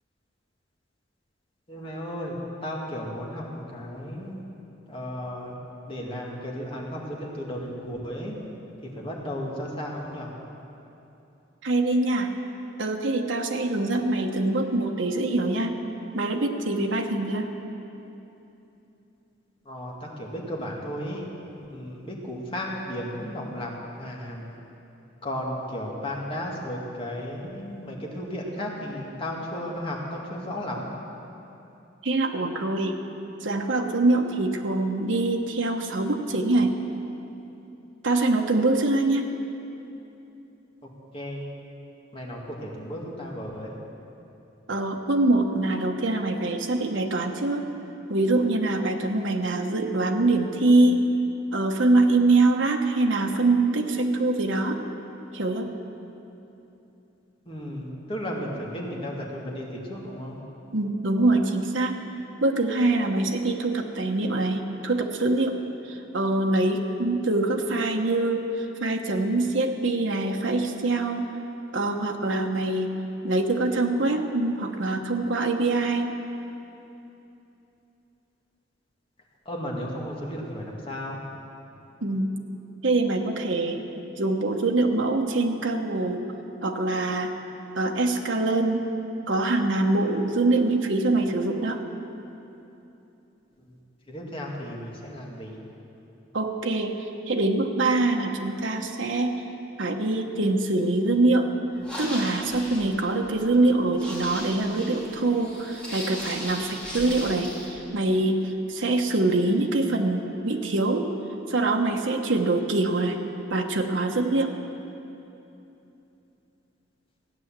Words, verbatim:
Thế mày ơi, tao kiểu muốn học cái ờ, để làm cái dự án học dữ liệu từ đầu đến cuối ấy, thì phải bắt đầu ra sao nhỉ? Hay đấy nha. Ờ, thế thì tao sẽ hướng dẫn mày từng bước một để dễ hiểu nha. Mày đã biết gì về Python chưa? Ờ, tao kiểu biết cơ bản thôi ý. Ừm, biết cú pháp, biến, đọc lặp, hàm. Còn kiểu pandas với cái mấy cái thư viện khác thì tao chưa học, tao chưa rõ lắm. Thế là ổn rồi. Dự án khoa học dữ liệu thì thường đi theo sáu bước chính này. Tao sẽ nói từng bước trước đây nhé. Ok, mày nói cụ thể từng bước giúp tao với. Ờ, bước một là đầu tiên là mày phải xác định bài toán trước. Ví dụ như là bài toán của mày là dự đoán điểm thi, ờ, phân loại email rác hay là phân tích doanh thu gì đó. Hiểu không? Ừm, tức là mình phải biết mình đang giải quyết vấn đề gì trước đúng không? Ừ, đúng rồi, chính xác. Bước thứ hai là mày sẽ đi thu thập tài liệu này, thu thập dữ liệu. Ờ, lấy từ các file như file.csv này, file Excel, ờ, hoặc là mày lấy từ các trang web ừ, hoặc là thông qua a pê i. Ơ mà nếu không có dữ liệu thì phải làm sao? Ừ. Thế thì mày có thể dùng bộ dữ liệu mẫu trên Kaggle hoặc là uh, Escalern, có hàng ngàn bộ dữ liệu miễn phí cho mày sử dụng đó. Thì tiếp theo thì mình sẽ làm gì? Ok, thế đến bước ba là chúng ta sẽ phải đi tiền xử lý dữ liệu. Tức là sau khi mình có được cái dữ liệu rồi thì đó đấy là dữ liệu thô. Mày cần phải làm sạch dữ liệu này. Mày sẽ xử lý những cái phần bị thiếu. Sau đó mày sẽ chuyển đổi kiểu này và chuẩn hóa dữ liệu.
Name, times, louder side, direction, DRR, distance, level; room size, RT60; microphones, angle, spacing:
voice 1, 1.7-4.4 4.9-5.5 5.9-8.4 8.8-10.3 19.6-21.2 21.7-23.7 24.0-24.5 25.2-30.9 41.1-41.4 42.1-43.8 57.5-60.4 79.5-81.2 93.6-93.8 94.1-95.6, equal, 30° left, -2 dB, 2.1 m, -34 dB
voice 2, 11.6-12.3 12.8-15.8 16.1-17.5 32.0-33.0 33.4-36.7 38.0-39.3 44.7-47.7 48.1-51.1 51.5-54.8 55.3-55.7 60.7-62.0 62.4-65.6 65.8-71.3 71.7-72.9 73.2-76.1 82.0-82.3 82.8-83.8 84.2-86.2 86.6-87.3 87.7-88.9 89.3-91.8 96.3-99.4 99.8-101.5 102.0-111.1 111.5-113.2 113.5-114.5, right 2 dB, 80° right, 3 dB, 1.2 m, -24 dB
phlegm being vacumed from tracheostomy (breathing hole), 101.7-107.7, equal, 5° left, 3.4 m, -38 dB
15.5 x 9.5 x 7.5 m, 2.9 s
head